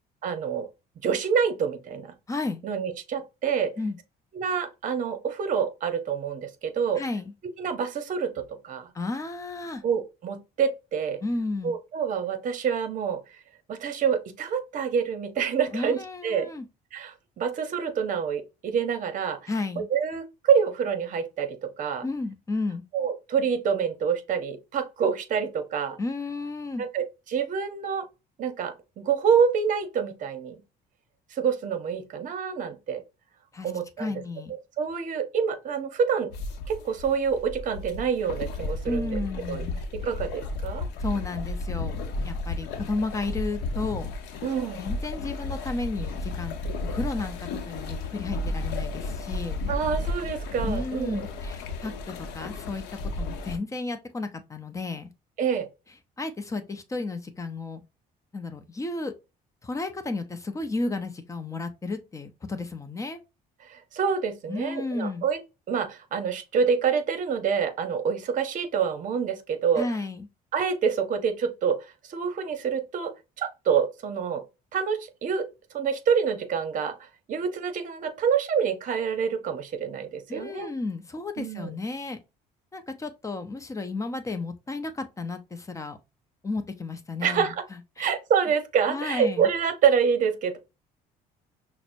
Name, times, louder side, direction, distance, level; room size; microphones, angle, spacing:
voice 1, 0.2-0.7 1.0-2.1 2.6-3.7 4.3-7.0 7.6-8.9 9.8-11.2 11.6-13.2 13.7-16.5 16.9-19.4 19.8-22.0 22.9-26.0 26.8-28.1 28.4-30.6 31.3-33.0 33.6-34.1 34.8-36.3 36.7-39.2 39.5-39.6 40.0-40.9 44.4-44.8 49.7-51.2 55.4-55.7 63.6-65.4 65.7-69.9 70.5-73.1 73.4-74.4 74.7-75.5 75.7-76.9 77.3-80.7 81.4-81.7 87.2-87.5 88.0-90.6, right 7 dB, 50° right, 0.8 m, -27 dB
voice 2, 2.3-2.6 3.8-4.0 7.0-7.3 8.9-9.8 11.2-11.7 15.7-16.7 19.5-19.9 22.0-22.8 26.0-26.8 33.5-33.7 34.0-34.5 38.9-39.8 41.0-44.1 44.7-46.6 46.8-49.6 50.6-55.1 56.2-57.8 58.3-59.1 59.6-63.2 64.5-65.3 69.8-70.3 80.3-82.2 82.7-86.0 86.4-88.1 88.9-89.5, left 3 dB, 20° left, 0.6 m, -33 dB
sound 1, 36.3-53.6, left 2 dB, 90° left, 0.7 m, -33 dB
5.8 x 2.1 x 2.6 m
cardioid pair, 110°, 17 cm